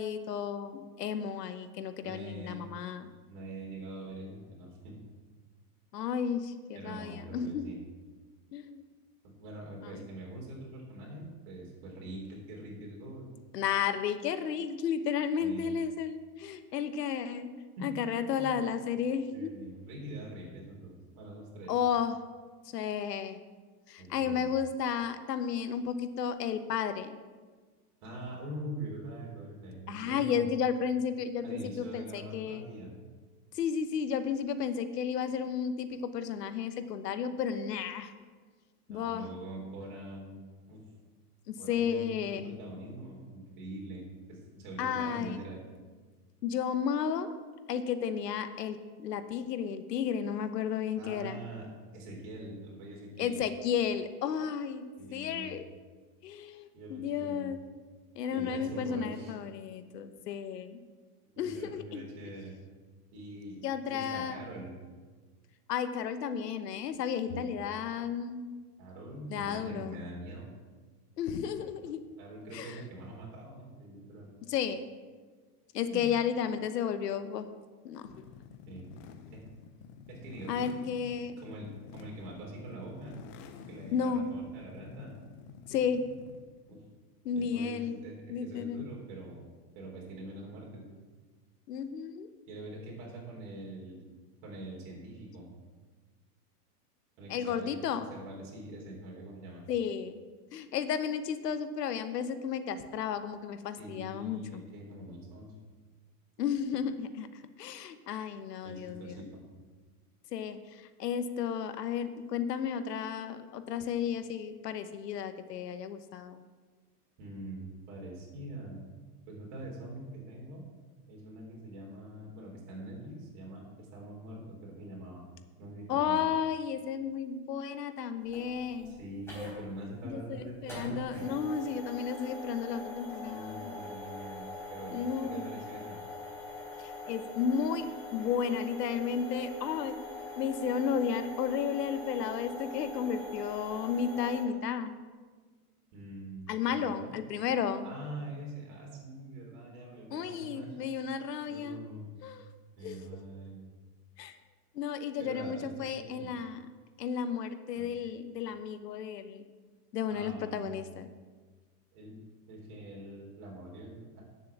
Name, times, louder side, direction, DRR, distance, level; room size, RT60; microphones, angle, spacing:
voice 1, 0.0-3.1 5.9-7.6 8.5-8.8 9.8-9.9 13.5-17.5 17.8-19.5 21.7-22.1 22.7-23.4 23.9-27.2 29.9-32.7 33.5-38.1 38.9-39.3 41.5-42.5 44.8-45.4 46.4-47.3 47.7-51.4 53.2-55.6 56.2-57.6 58.1-60.8 61.4-62.0 63.6-64.4 65.7-68.4 69.3-70.0 71.2-72.0 72.5-72.8 74.5-74.8 75.7-77.5 77.8-78.2 80.5-81.3 83.9-84.3 85.7-86.0 87.2-88.0 88.3-88.9 91.7-92.3 97.3-98.1 99.7-100.2 100.5-104.6 106.4-107.3 107.6-109.1 110.3-116.4 125.9-129.0 130.0-133.7 134.9-135.6 136.8-140.0 140.4-144.9 146.5-147.9 150.1-151.8 152.2-152.4 152.8-153.0 154.2-154.4 154.7-156.6 157.0-159.4 159.9-161.1, left 7 dB, 90° left, 10 dB, 1.1 m, -33 dB
voice 2, 2.0-2.6 3.3-5.0 6.7-7.8 9.2-13.3 15.4-15.8 17.8-18.0 18.3-18.6 19.3-21.7 24.0-24.5 28.0-30.5 31.4-33.0 38.9-40.4 40.7-40.8 41.6-45.6 51.0-51.7 51.9-53.4 55.0-55.6 56.7-57.5 58.3-59.3 60.1-60.3 61.3-62.6 63.1-63.6 63.9-64.8 67.2-67.8 68.8-70.5 71.4-71.5 72.2-74.3 75.8-76.1 78.7-78.9 79.3-79.4 80.1-80.7 81.4-83.2 83.7-85.1 86.7-86.8 87.3-89.5 89.7-90.8 92.5-94.0 94.4-95.5 97.2-97.8 98.1-99.6 103.8-105.5 108.6-109.4 117.2-118.8 119.3-120.6 121.1-125.2 125.6-126.2 128.8-131.2 133.3-134.4 134.7-134.9 135.2-136.0 145.9-147.2 147.8-150.8 151.4-152.1 152.8-153.6 155.2-156.3 157.7-157.9 160.1-160.9 161.9-162.1 162.5-164.2, right 1 dB, 50° right, -3 dB, 3.9 m, -44 dB
sound 1, 78.0-86.5, left 7 dB, 20° left, 0.4 m, -50 dB
sound 2, 128.2-144.4, left 3 dB, 5° left, 3.9 m, -43 dB
9.4 x 7.2 x 7.2 m, 1.4 s
supercardioid pair, 155°, 47 cm